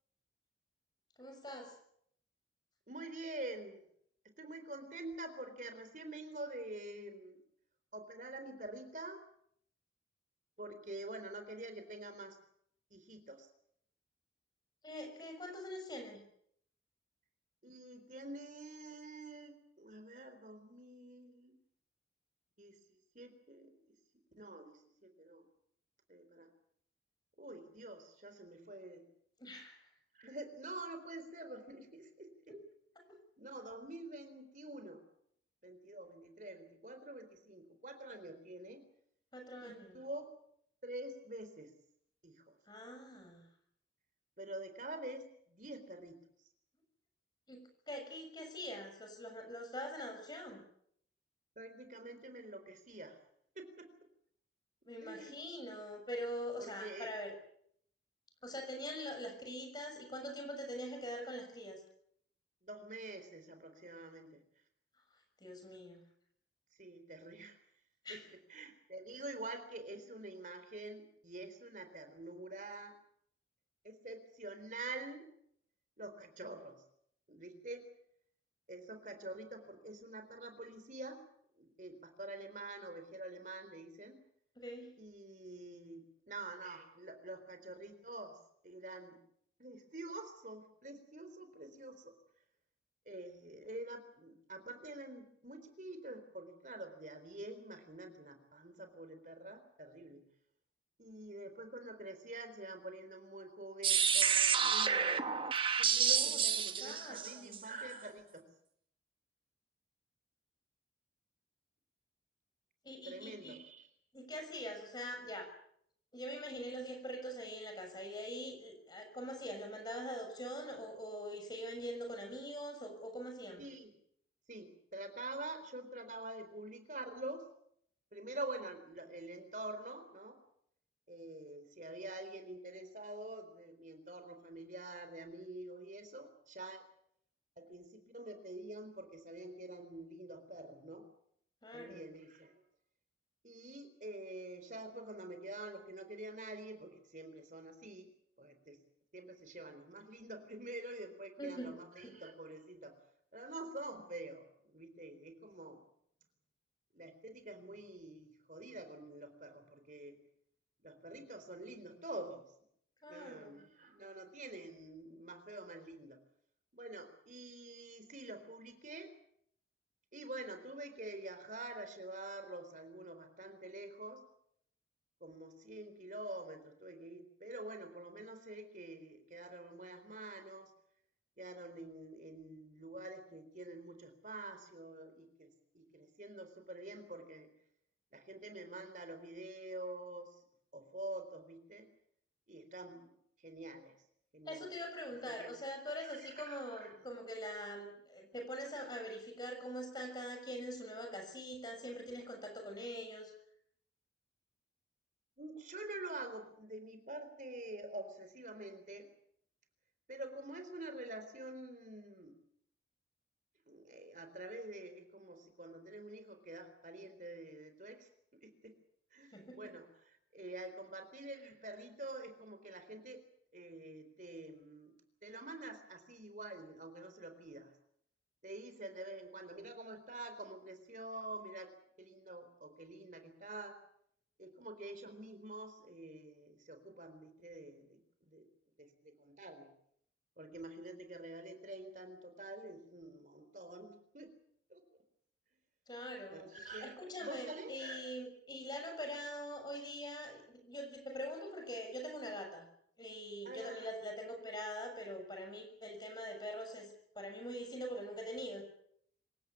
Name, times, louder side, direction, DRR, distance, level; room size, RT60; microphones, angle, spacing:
voice 1, 1.2-1.8 14.8-16.2 29.4-29.9 32.5-32.6 32.9-33.0 39.3-40.0 42.7-43.5 47.5-50.6 54.9-57.3 58.4-61.8 65.4-66.0 68.0-68.2 84.6-85.0 105.9-106.4 106.8-107.6 112.8-113.6 114.1-115.5 116.1-123.6 141.6-142.1 151.4-152.1 163.0-163.6 194.5-203.3 219.3-219.7 245.9-246.5 246.8-252.7 253.0-258.6, equal, 25° left, 5 dB, 6.5 m, -44 dB
voice 2, 2.9-3.8 4.2-7.4 7.9-9.2 10.6-12.4 12.9-13.5 17.6-21.6 22.6-24.0 24.4-25.5 26.1-26.5 27.4-29.1 30.1-32.6 33.4-35.0 35.6-38.8 39.6-40.3 40.8-41.7 42.2-42.6 44.4-46.2 51.6-53.2 53.6-53.9 55.0-55.4 56.6-57.1 62.6-64.4 66.8-67.6 68.1-68.2 68.5-73.0 73.8-75.3 76.0-76.8 77.3-77.9 78.7-81.2 81.6-84.2 85.0-88.4 88.6-89.2 89.6-92.1 93.1-100.2 101.0-105.4 105.8-108.5 113.0-113.9 123.6-123.9 124.5-127.5 128.1-130.4 131.1-136.8 137.6-141.0 141.7-142.5 143.4-148.1 148.4-148.8 149.1-153.0 153.3-155.8 156.9-160.2 160.8-162.4 163.1-166.2 166.7-169.1 170.1-174.2 175.2-180.7 181.4-187.5 188.1-190.4 190.7-191.9 192.5-193.2 193.4-194.0 194.3-194.7 195.4-195.6 196.0-197.0 205.4-209.1 210.1-212.3 213.7-218.8 219.1-223.2 223.5-224.9 225.2-227.7 228.4-233.8 234.4-238.0 238.3-238.5 238.8-239.7 240.4-244.3 244.7-244.8 246.3-248.1 253.4-253.9, right 2 dB, 45° right, 9 dB, 4.1 m, -47 dB
sound 1, 103.8-107.6, right 7 dB, 30° right, 1.0 m, -30 dB
26.5 x 16.5 x 8.5 m, 0.67 s
head